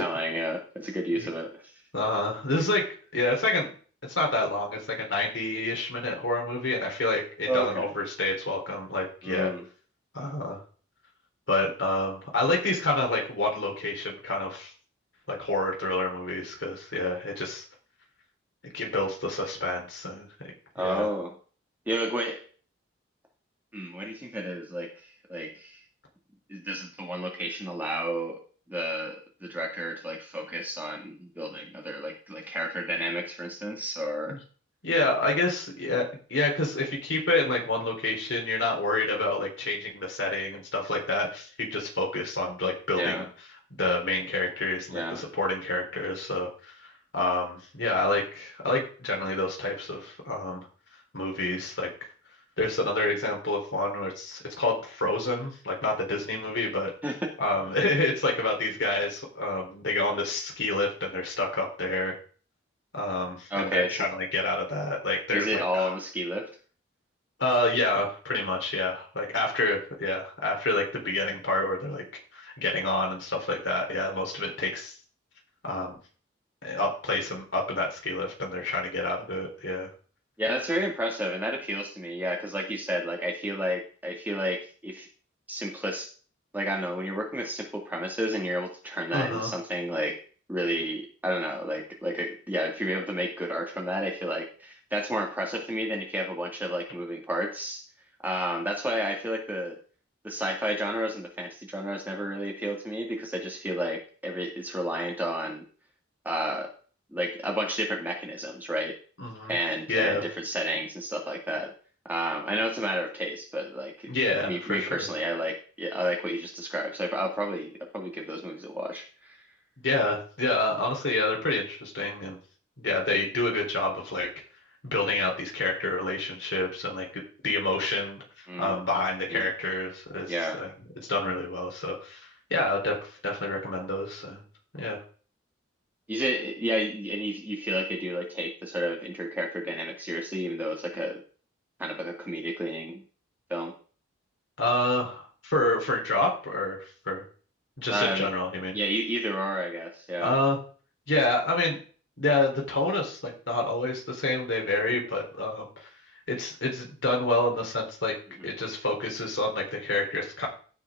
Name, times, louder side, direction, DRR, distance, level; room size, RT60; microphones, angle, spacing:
voice 1, 0.0-1.6 7.5-7.9 9.2-9.6 20.8-21.3 21.9-22.4 23.7-24.9 25.3-25.8 26.5-28.4 28.7-34.4 43.0-43.3 44.9-45.3 57.0-57.3 63.5-64.0 65.3-66.5 80.4-85.1 85.5-86.1 86.5-90.2 90.5-97.8 98.2-99.8 100.2-105.7 106.2-106.7 107.1-109.0 109.5-111.7 112.1-114.1 114.4-119.4 128.5-128.8 129.3-129.5 130.3-130.6 136.1-141.2 141.8-143.0 143.5-143.7 147.9-148.3 148.7-150.3 158.4-158.5, equal, 10° right, 0 dB, 2.0 m, -31 dB
voice 2, 1.9-2.8 3.1-3.7 4.2-9.5 10.1-10.6 11.5-14.7 15.3-17.6 18.7-20.3 20.8-21.1 34.3-34.4 34.8-43.3 43.7-46.5 46.8-50.7 51.1-51.9 52.6-56.9 57.4-62.2 62.9-65.9 67.4-72.0 72.3-74.9 75.6-76.0 76.6-79.9 89.1-89.6 109.2-109.5 109.9-110.2 114.1-115.1 119.8-122.4 122.8-124.3 124.8-128.2 128.6-130.3 130.6-130.7 131.1-134.4 134.7-135.0 144.6-146.8 147.1-147.2 147.8-148.8 150.2-150.6 151.1-151.8 152.2-155.9 156.3-158.1 158.4-160.5, left 2 dB, 75° left, 0 dB, 3.7 m, -28 dB
15.5 x 6.4 x 3.6 m, 0.40 s
head